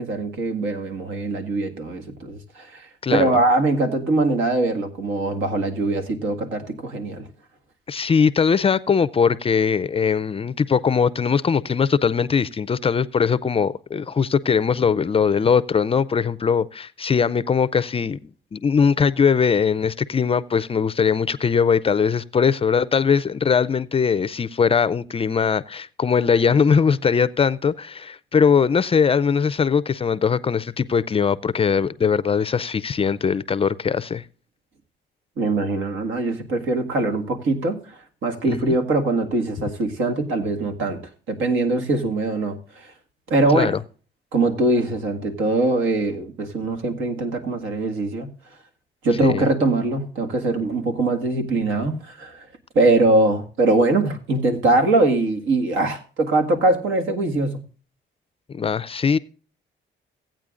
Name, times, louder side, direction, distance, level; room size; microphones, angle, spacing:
voice 1, 0.0-7.3 35.4-41.0 41.3-42.9 43.3-43.7 44.3-48.3 49.0-52.5 52.8-57.6, right 2 dB, 80° right, 1.8 m, -22 dB
voice 2, 7.9-18.2 18.5-34.2 38.5-38.7 43.5-43.8 49.2-49.5 58.5-59.2, left 6 dB, 30° left, 0.4 m, -20 dB
16.5 x 8.8 x 2.4 m
cardioid pair, 90°, 20 cm